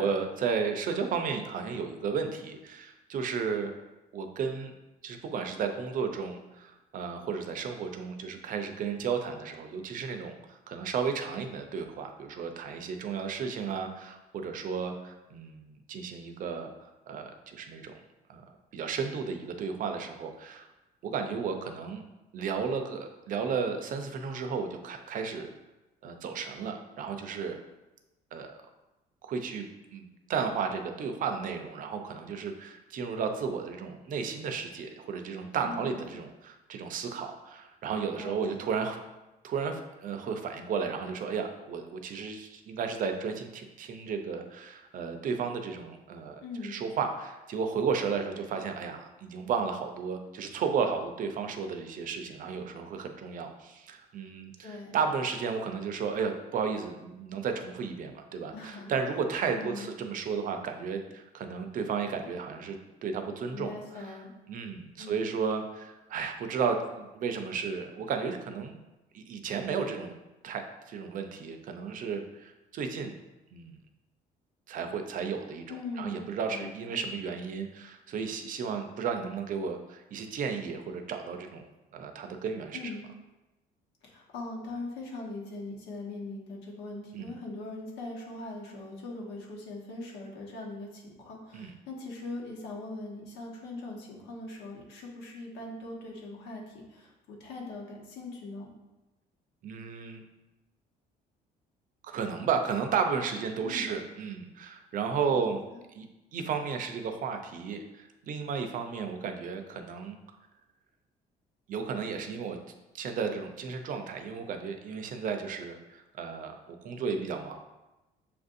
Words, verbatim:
呃，在社交方面好像有一个问题，就是我跟就是不管是在工作中，呃，或者在生活中，就是开始跟人交谈的时候，尤其是那种可能稍微长一点的对话，比如说谈一些重要的事情啊，或者说嗯，进行一个呃，就是那种呃比较深度的一个对话的时候，我感觉我可能聊了个聊了三四分钟之后，我就开开始呃走神了，然后就是呃会去嗯淡化这个对话的内容，然后可能就是进入到自我的这种内心的世界，或者这种大脑里的这种这种思考，然后有的时候我就突然突然呃会反应过来，然后就说，哎呀，我我其实应该是在专心听听这个呃对方的这种呃就是说话，结果回过神来的时候就发现，哎呀，已经忘了好多，就是错过了好多对方说的这些事情，然后有时候会很重要，嗯，大部分时间我可能就说，哎呀，不好意思，你能再重复一遍吗？对吧？但如果太多次这么说的话，感觉可能对方也感觉好像是对他不尊重，嗯，所以说，哎，不知道为什么是，我感觉可能以以前没有这种太这种问题，可能是最近嗯才会才有的一种，然后也不知道是因为什么原因，所以希希望不知道你能不能给我一些建议，或者找到这种呃它的根源是什么？哦，当然非常理解你现在面临的这个问题，因为很多人在说话的时候就是会出现分神儿的这样的一个情况。那其实也想问问你，像出现这种情况的时候，你是不是一般都对这个话题不太的感兴趣呢？嗯，可能吧，可能大部分时间都是，嗯，然后一一方面是这个话题，另外一方面我感觉可能有可能也是因为我现在这种精神状态，因为我感觉因为现在就是呃我工作也比较忙，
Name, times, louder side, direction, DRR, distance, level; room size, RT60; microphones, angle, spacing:
voice 1, 0.0-3.7 4.1-4.7 5.0-17.9 18.3-18.4 18.7-20.7 21.0-22.0 22.3-25.5 26.0-27.6 28.3-28.5 29.2-29.7 29.9-39.0 39.4-64.2 64.5-68.8 69.1-70.1 70.4-73.1 73.5-73.8 74.7-81.7 81.9-82.9 87.1-87.3 91.5-91.7 99.6-100.2 102.0-105.6 105.9-106.1 106.3-110.2 111.7-112.6 112.9-117.6, right 6 dB, 55° right, 5 dB, 0.6 m, -33 dB
voice 2, 35.6-36.1 38.1-38.6 46.4-46.8 54.6-54.9 58.5-58.9 59.5-59.9 63.5-64.3 65.0-65.3 75.7-77.0 82.7-83.0 84.0-98.7 103.6-103.9 105.3-105.5, left 2 dB, 80° left, -1 dB, 1.2 m, -41 dB
6.9 x 2.6 x 2.6 m, 1.0 s
cardioid pair, 110°, 17 cm